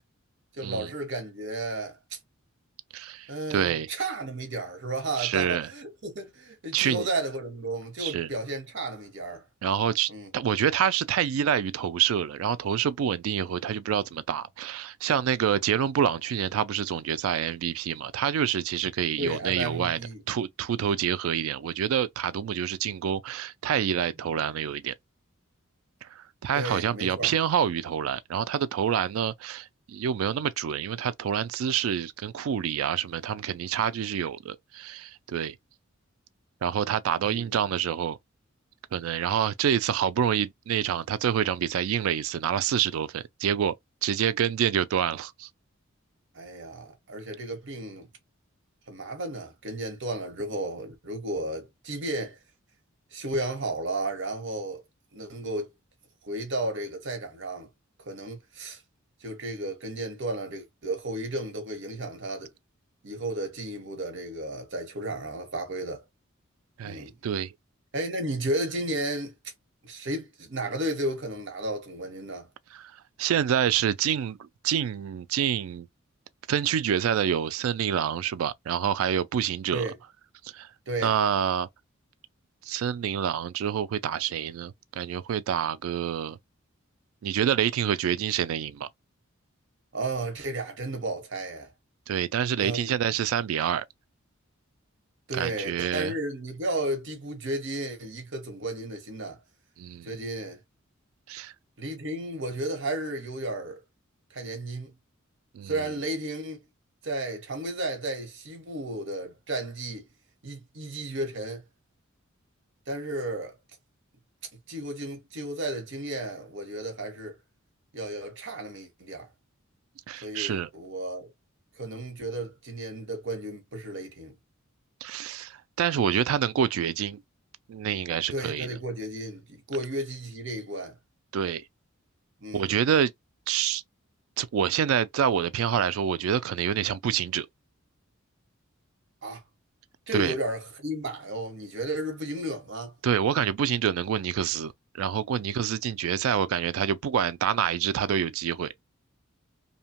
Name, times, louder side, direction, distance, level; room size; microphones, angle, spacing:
voice 1, 0.5-2.2 3.3-9.4 10.1-10.3 19.2-20.2 26.5-27.3 37.2-37.5 46.3-48.1 48.9-52.4 53.1-54.8 55.1-55.7 56.2-57.7 58.1-58.8 59.2-62.5 63.0-66.0 66.8-67.2 67.9-69.5 69.8-72.5 79.7-80.0 80.9-81.2 89.9-91.7 92.6-93.0 95.3-99.4 100.0-100.6 101.8-103.8 104.3-104.9 105.7-106.6 107.0-110.1 110.4-111.6 112.9-113.5 114.7-117.4 117.9-119.3 120.2-121.3 121.8-124.4 128.3-131.0 132.4-132.8 139.2-139.4 140.1-142.9, right 2 dB, 60° right, 1.0 m, -33 dB
voice 2, 2.9-3.9 5.2-5.7 6.7-7.1 8.0-8.3 9.6-20.0 20.3-24.9 26.1-35.5 36.6-38.2 38.9-43.7 44.0-45.5 66.8-67.5 72.7-72.9 73.2-75.9 76.5-79.8 80.5-80.7 81.0-81.7 82.7-86.4 87.2-88.9 92.1-93.8 95.3-96.1 99.8-100.1 101.3-101.5 105.5-105.7 120.1-120.7 125.0-127.2 127.7-128.7 131.3-131.6 132.5-133.1 133.5-133.8 134.4-137.5 140.1-140.3 143.0-148.7, right 9 dB, 90° right, 0.3 m, -27 dB
2.8 x 2.1 x 2.8 m
head